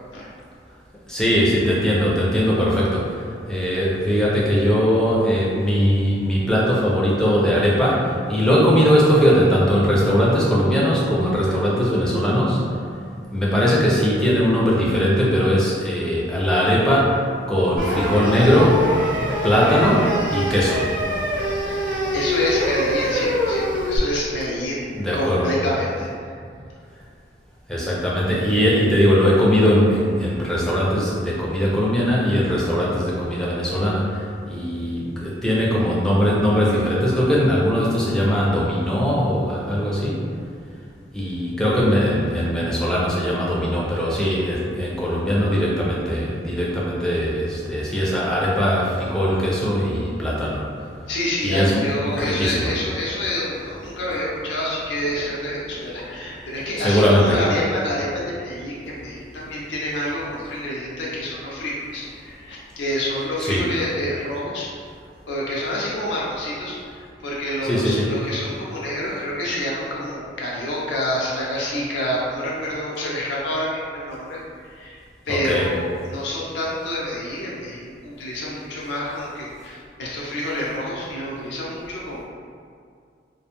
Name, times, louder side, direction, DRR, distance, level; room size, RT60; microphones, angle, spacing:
voice 1, 1.1-12.6 13.3-18.9 19.4-20.8 24.9-25.5 27.7-40.2 41.1-50.6 51.4-51.8 52.2-52.7 53.9-54.0 56.8-57.4 63.4-63.6 67.6-68.1 75.3-75.7, equal, 5° left, -6 dB, 0.4 m, -20 dB
sound 1, 17.8-24.0, equal, 55° right, 0.7 m, -24 dB
voice 2, 22.1-24.8 25.1-26.3 48.0-48.1 51.1-64.8 65.3-75.0 75.3-82.3, left 1 dB, 85° left, -5 dB, 0.5 m, -27 dB
2.4 x 2.2 x 2.9 m, 2.2 s
head